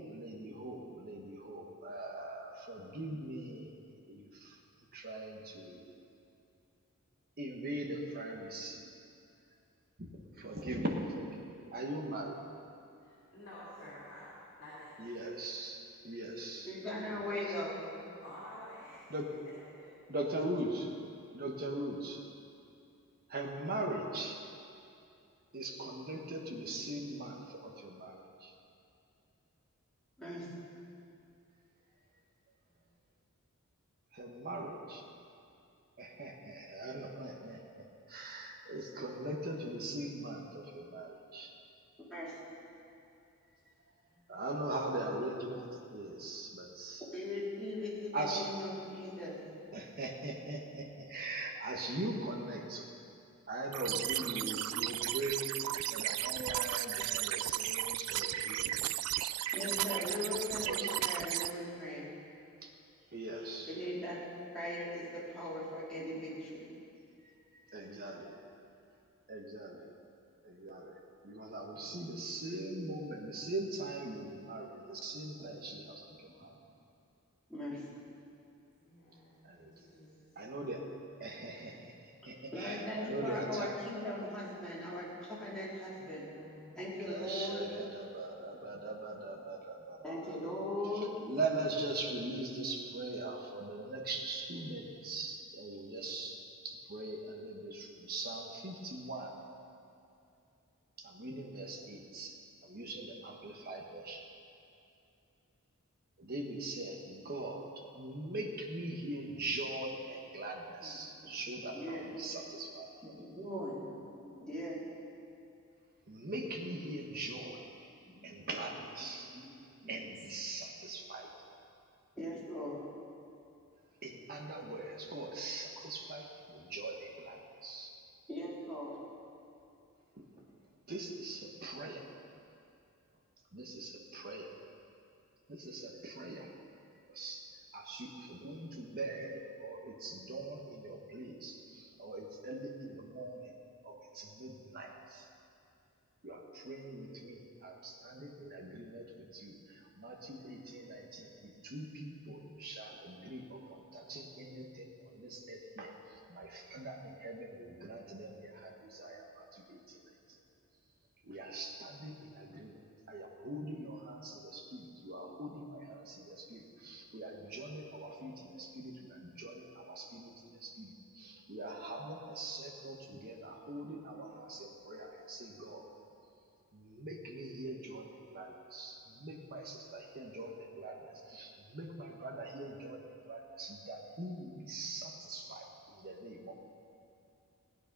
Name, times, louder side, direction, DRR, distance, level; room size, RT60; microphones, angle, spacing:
voice 1, 0.1-4.6 4.9-5.9 7.4-8.9 10.0-12.4 15.0-16.7 17.1-17.6 19.1-19.3 20.1-20.9 21.3-22.2 23.3-24.4 25.5-28.5 34.1-35.1 36.0-41.5 44.3-47.0 48.1-48.5 49.7-52.9 53.5-55.5 55.9-58.7 60.7-60.9 62.6-62.7 63.1-63.8 67.2-68.4 69.3-69.8 70.4-76.5 79.4-79.7 80.3-80.9 81.2-83.7 87.0-90.3 90.8-99.4 101.0-104.2 106.2-112.9 116.1-117.6 118.2-119.3 119.9-121.3 124.0-128.0 130.1-130.3 130.9-132.0 133.5-134.5 135.5-136.5 137.1-143.5 143.8-145.3 146.2-160.4 161.2-175.9 176.7-186.6, right 2 dB, 45° right, 1 dB, 1.4 m, -42 dB
voice 2, 13.0-15.0 18.2-19.1 19.8-20.0 32.7-32.9 44.0-44.3 44.6-44.8 49.1-49.9 71.7-72.3 78.7-80.3 86.0-86.8, left 1 dB, 50° left, -8 dB, 3.6 m, -53 dB
voice 3, 16.7-17.8 30.2-30.5 42.0-42.3 47.1-49.4 59.5-62.1 63.7-64.2 64.5-66.6 77.5-77.8 82.5-86.2 86.8-87.6 90.0-91.1 111.7-112.1 114.2-114.8 122.2-122.8 128.3-129.0, left 1 dB, 5° left, -9 dB, 3.6 m, -39 dB
sound 1, 53.7-61.5, right 14 dB, 80° right, 0.3 m, -35 dB
voice 4, 75.4-75.7 76.4-76.5 110.8-111.3 111.7-111.8 113.0-113.8 118.1-118.5 118.8-118.9 119.3-120.1, equal, 20° right, -7 dB, 3.1 m, -47 dB
16.0 x 9.9 x 5.4 m, 2.6 s
head